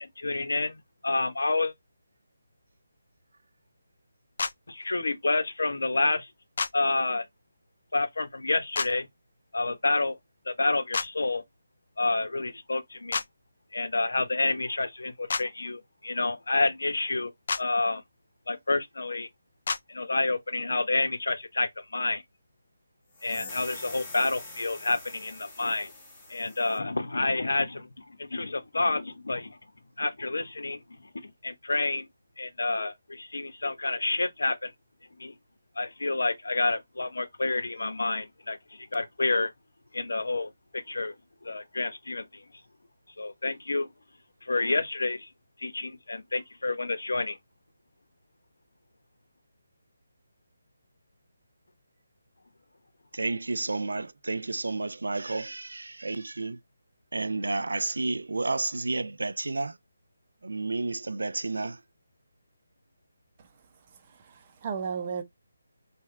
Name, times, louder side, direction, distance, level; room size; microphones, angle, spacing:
voice 1, 0.0-1.7 4.7-6.3 6.7-7.2 7.9-9.1 9.5-10.2 10.5-11.4 12.0-13.2 13.7-17.3 17.6-18.0 18.5-19.3 19.9-22.2 23.2-25.9 26.3-29.6 30.0-32.1 32.4-34.7 35.2-35.3 35.8-39.5 39.9-41.1 41.4-42.5 43.2-43.9 44.4-45.3 45.6-47.4, left 2 dB, 85° left, 0.9 m, -29 dB
sound 1, 4.4-4.5 6.6-6.7 8.7-8.9 10.9-11.1 13.1-13.3 15.3-15.4 17.5-17.6 19.7-19.8, left 4 dB, 50° left, 0.3 m, -28 dB
sound 2, 23.1-26.8, left 2 dB, 10° left, 0.8 m, -44 dB
voice 2, 53.1-56.6 57.1-59.8 60.4-61.8, right 3 dB, 90° right, 0.3 m, -31 dB
voice 3, 63.9-65.2, right 6 dB, 25° right, 0.6 m, -35 dB
3.4 x 2.3 x 3.2 m
hypercardioid pair, 170°, 0 cm